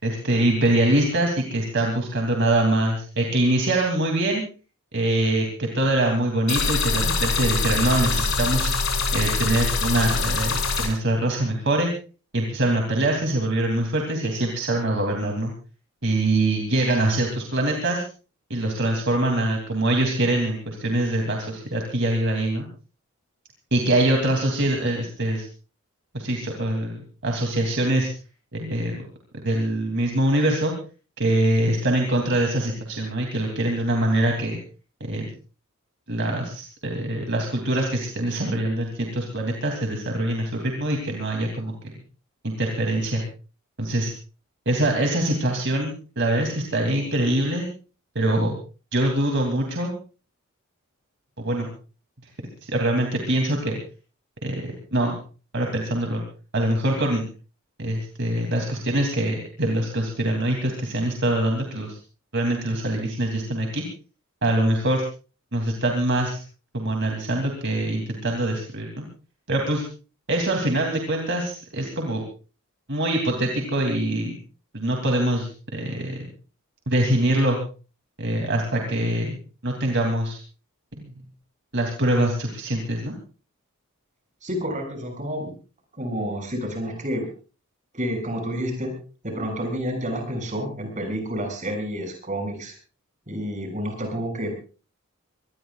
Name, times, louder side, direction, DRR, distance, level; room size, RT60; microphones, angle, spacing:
voice 1, 0.0-4.4 4.9-8.7 9.1-11.9 12.3-15.5 16.0-18.0 18.5-22.7 23.7-25.5 26.1-28.1 28.5-29.1 29.3-30.7 31.2-34.6 35.0-35.3 36.1-42.0 42.4-43.2 43.8-44.1 44.7-47.7 48.1-48.6 48.9-49.9 51.4-51.7 52.7-53.8 54.4-55.2 55.5-56.2 56.5-57.2 57.8-62.0 62.3-63.8 64.4-65.0 65.5-66.4 66.7-69.1 69.5-69.8 70.3-72.2 72.9-74.4 74.7-76.3 76.9-77.6 78.2-80.4 81.0-81.1 81.7-83.1, right 1 dB, 60° right, 1 dB, 2.9 m, -24 dB
sound 1, 6.5-10.9, left 4 dB, 70° left, 6.4 m, -24 dB
voice 2, 84.4-85.5 85.9-87.3 87.9-88.9 89.2-92.7 93.3-94.5, equal, 35° right, 3 dB, 7.1 m, -29 dB
24.5 x 19.5 x 2.4 m, 0.36 s
head